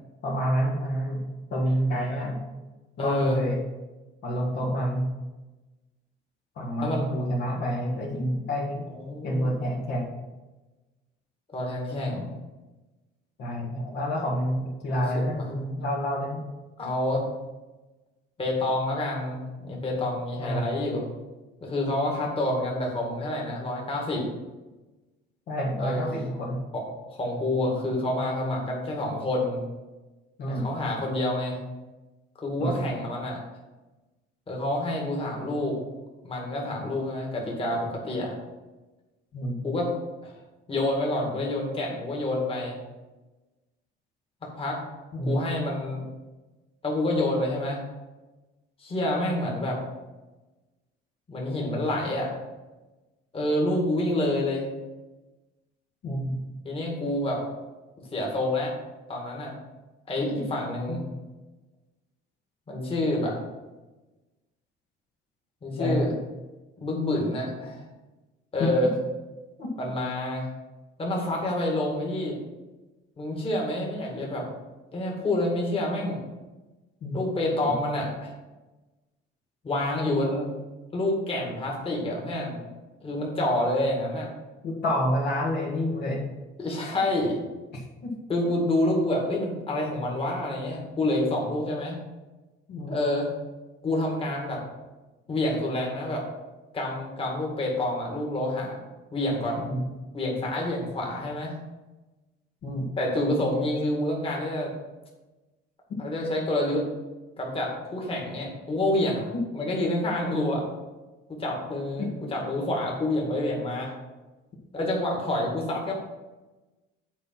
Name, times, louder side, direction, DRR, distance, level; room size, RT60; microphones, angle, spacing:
voice 1, 0.2-1.2 1.5-2.4 3.0-3.6 4.2-5.1 6.5-8.9 9.2-10.1 13.4-16.4 20.4-20.7 25.5-26.6 30.4-30.7 32.6-32.8 39.3-39.6 45.1-45.4 56.0-56.4 60.9-61.0 65.8-66.1 68.6-68.7 69.6-69.7 77.0-77.2 84.6-86.2 87.7-88.1 92.7-93.0 99.6-99.8 102.6-102.9 112.0-112.1, equal, 55° left, -3 dB, 1.7 m, -28 dB
voice 2, 3.0-3.4 6.8-7.1 9.0-9.5 11.5-12.3 14.9-15.0 15.4-15.5 16.8-17.2 18.4-21.0 21.6-24.2 25.8-26.1 26.7-26.8 27.1-29.6 30.5-31.6 32.4-33.4 34.5-35.8 36.2-38.3 39.6-39.9 40.2-40.3 40.7-42.8 44.5-44.8 45.3-46.0 46.8-47.8 48.8-49.8 51.3-52.3 53.3-54.7 56.6-57.4 58.1-58.7 59.1-59.5 60.1-61.0 62.7-63.4 65.6-66.1 66.8-67.8 68.5-68.9 69.8-70.5 71.0-72.4 73.2-74.5 74.9-76.2 77.1-78.3 79.6-80.5 80.9-82.6 83.0-84.3 86.6-87.4 88.3-92.0 92.9-93.3 93.8-94.6 95.3-96.2 96.7-98.8 99.1-99.7 100.1-101.6 103.0-104.7 106.0-106.9 107.4-110.6 111.4-113.9 114.7-115.9, left 1 dB, 25° left, -2 dB, 2.0 m, -28 dB
8.4 x 4.2 x 5.8 m, 1.1 s
cardioid pair, 135°, 21 cm